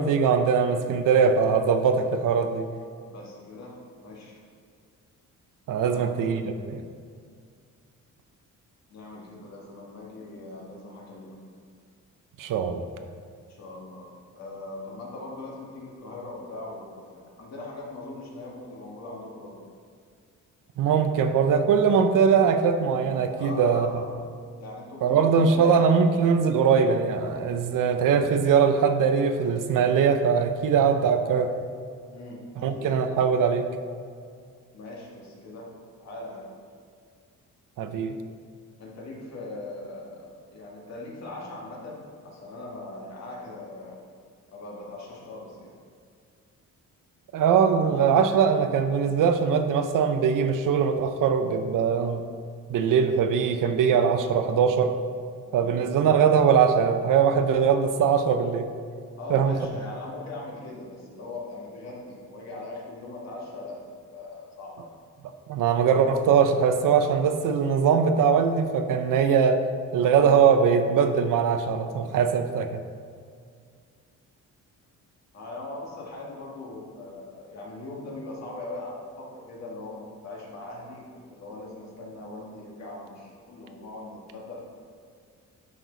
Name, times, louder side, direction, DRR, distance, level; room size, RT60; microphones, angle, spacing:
voice 1, 0.0-2.7 5.7-6.8 12.4-12.9 20.8-23.9 25.0-31.5 32.6-33.7 37.8-38.2 47.3-52.2 52.7-54.9 55.5-58.7 59.3-59.6 65.5-69.6 69.9-72.8, right 6 dB, 80° right, 7 dB, 0.8 m, -21 dB
voice 2, 3.1-4.4 5.9-6.4 8.9-11.4 13.5-19.6 23.4-24.1 24.6-25.8 26.1-26.2 32.1-32.9 34.7-35.7 36.0-36.5 38.8-44.0 44.5-45.7 55.4-55.7 59.2-64.9 75.3-84.6, left 2 dB, 55° left, -3 dB, 2.1 m, -40 dB
11.0 x 6.1 x 4.0 m, 2.2 s
wide cardioid pair, 170°, 32 cm